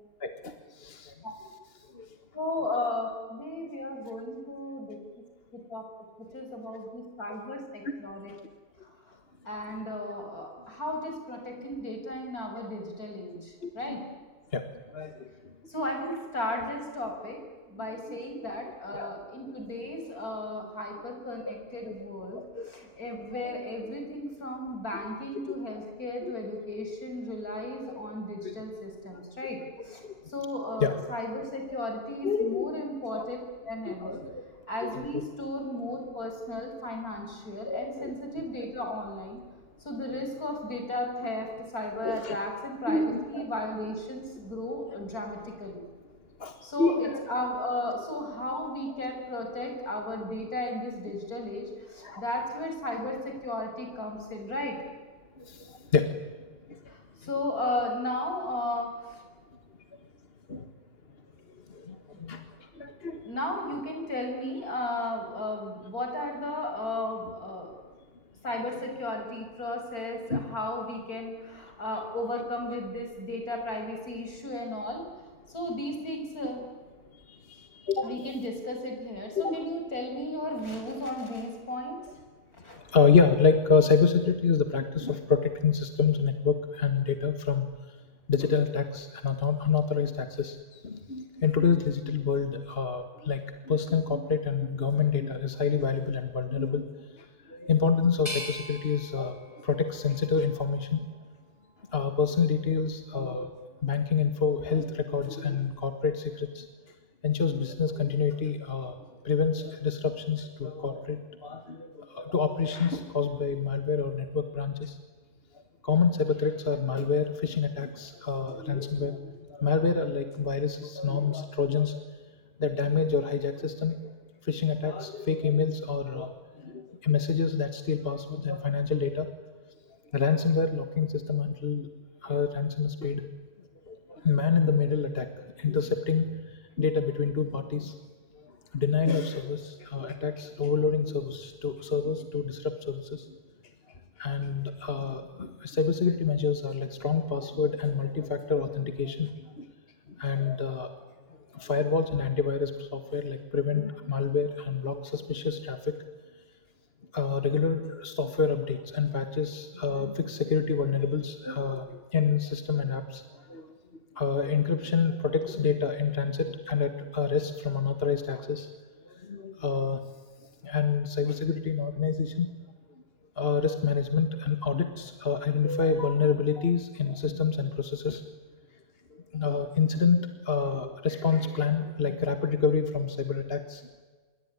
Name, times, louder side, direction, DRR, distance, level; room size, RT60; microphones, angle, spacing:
voice 1, 0.2-0.5 0.8-1.1 1.9-2.1 12.5-12.7 13.6-14.1 14.5-14.6 14.9-15.3 17.8-18.0 18.4-18.5 18.9-19.1 21.5-21.6 21.8-21.9 22.3-22.7 23.3-23.4 25.7-25.8 26.2-26.3 28.4-28.5 30.0-30.1 30.8-30.9 32.2-32.7 33.1-33.2 33.9-34.4 34.8-35.2 37.7-38.4 42.0-42.4 42.9-43.4 46.4-47.2 52.0-52.2 55.5-56.1 57.2-57.3 60.5-60.7 61.7-62.4 62.8-63.2 70.3-70.4 77.5-78.3 79.4-79.6 82.7-87.7 88.3-90.6 90.8-93.4 93.7-96.8 97.5-101.0 101.9-103.5 103.8-106.7 107.2-109.0 109.2-115.0 115.8-119.3 119.6-122.0 122.6-124.1 124.5-126.3 126.6-129.3 130.1-131.9 132.2-133.3 133.9-135.3 135.6-136.3 136.8-137.9 138.7-143.2 144.2-149.3 149.6-149.7 150.2-150.9 151.5-155.8 157.1-163.2 163.5-163.6 164.2-168.7 169.2-170.0 170.6-172.5 173.4-178.2 179.3-183.8, left 6 dB, 40° left, 8 dB, 1.8 m, -27 dB
voice 2, 2.3-5.2 5.5-5.8 6.3-8.3 9.1-9.2 9.4-14.0 15.7-29.6 29.8-30.0 30.3-33.4 33.7-34.2 34.7-39.4 39.8-45.9 46.6-54.8 56.9-57.0 57.3-59.2 63.2-67.7 68.4-75.0 75.5-76.6 78.0-82.0 82.6-82.8, left 1 dB, 70° left, 3 dB, 6.8 m, -35 dB
sound 1, 98.3-101.2 101.7-102.5, equal, 10° left, 4.3 m, -42 dB
26.5 x 22.5 x 9.8 m, 1.4 s
omnidirectional pair, 1.6 m